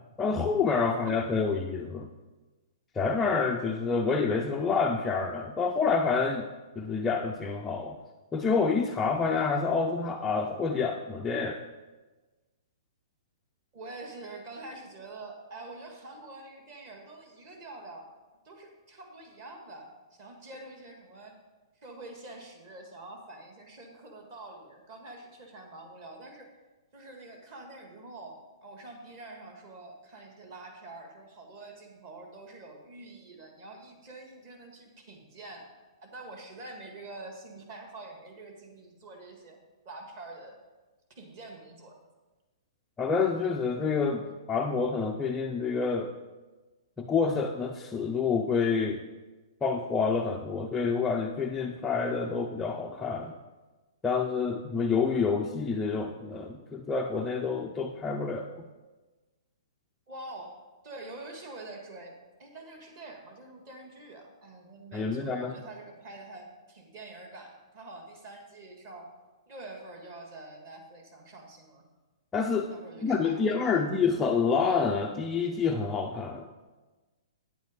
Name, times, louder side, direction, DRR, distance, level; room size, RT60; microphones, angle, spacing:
voice 1, 0.2-2.1 3.0-6.5 6.8-8.0 8.3-11.6 43.0-46.2 47.0-49.0 49.6-53.3 54.0-58.7 64.9-65.5 72.3-72.7 73.0-76.5, left 5 dB, 10° left, 1 dB, 0.3 m, -28 dB
voice 2, 13.7-18.0 18.4-21.3 21.8-26.5 26.9-35.7 36.0-39.6 39.8-40.6 41.1-42.0 60.1-69.1 69.5-71.8 72.7-73.9, right 2 dB, 30° right, 3 dB, 1.6 m, -46 dB
9.2 x 8.0 x 4.9 m, 1.2 s
hypercardioid pair, 170°, 3 cm